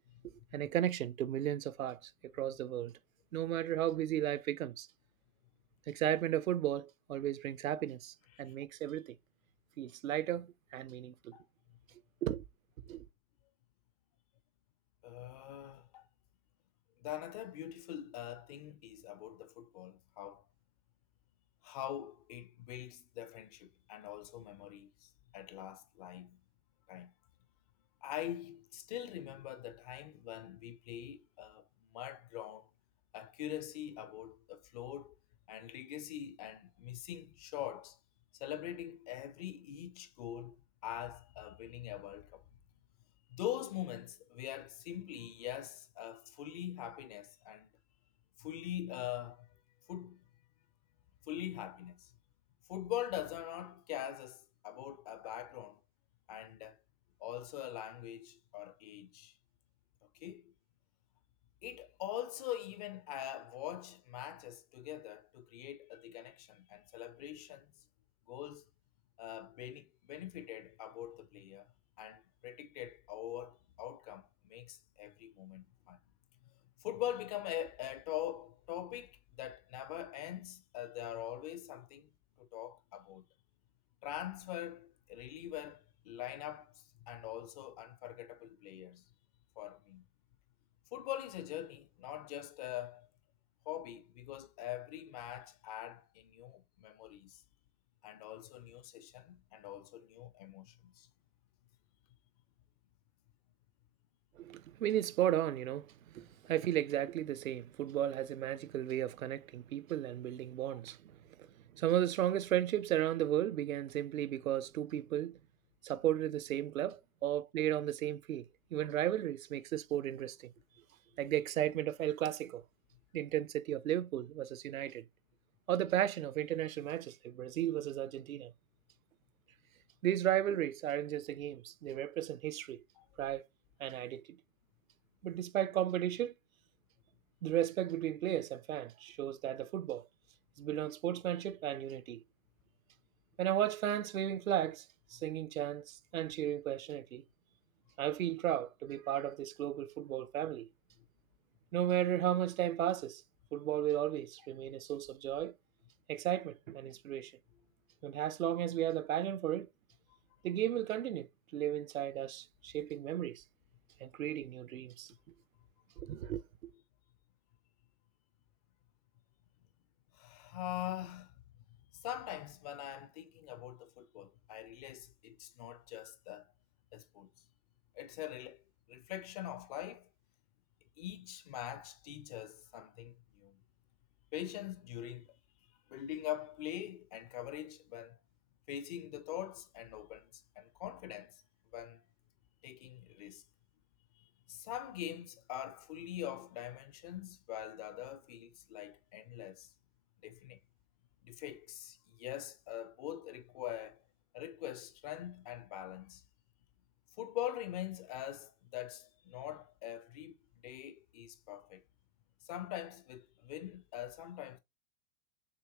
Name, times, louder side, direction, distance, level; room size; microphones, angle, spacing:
voice 1, 0.5-2.9 3.3-4.9 5.9-9.1 9.8-11.3 12.2-12.4 12.9-13.0 104.4-111.0 111.7-115.4 115.8-118.4 118.7-120.4 121.2-122.6 123.1-125.0 125.7-128.5 130.0-132.8 133.2-133.4 133.8-134.2 135.2-136.3 137.4-140.1 140.6-142.2 143.4-144.8 145.1-147.2 148.0-150.7 151.7-153.2 153.5-155.5 156.1-157.3 158.0-159.7 160.4-161.3 161.5-163.4 164.0-165.1 166.0-166.4, right 12 dB, 70° right, 0.6 m, -34 dB
voice 2, 15.0-16.1 17.0-20.4 21.6-26.4 26.9-27.1 28.0-31.7 31.9-32.7 33.1-35.1 35.5-38.0 38.4-40.6 40.8-42.4 43.3-47.7 48.4-49.5 49.9-50.2 51.2-52.1 52.7-55.8 56.3-56.8 57.2-59.3 60.1-60.5 61.6-67.7 68.3-68.7 69.2-71.7 72.0-76.0 76.8-82.1 82.4-83.2 84.0-89.0 89.6-90.0 90.9-93.1 93.7-97.4 98.0-101.1 110.7-110.8 133.0-133.1 170.1-171.3 171.9-176.4 176.9-177.3 177.9-178.6 178.9-180.1 181.0-183.6 184.3-185.3 185.9-188.2 188.7-191.4 191.7-192.0 192.6-193.4 194.2-199.7 200.2-200.6 201.2-204.0 204.3-206.2 207.2-210.3 210.6-211.8 212.4-214.6, left 12 dB, 30° left, 0.4 m, -43 dB
6.7 x 2.7 x 2.3 m
figure-of-eight pair, 105°, 44 cm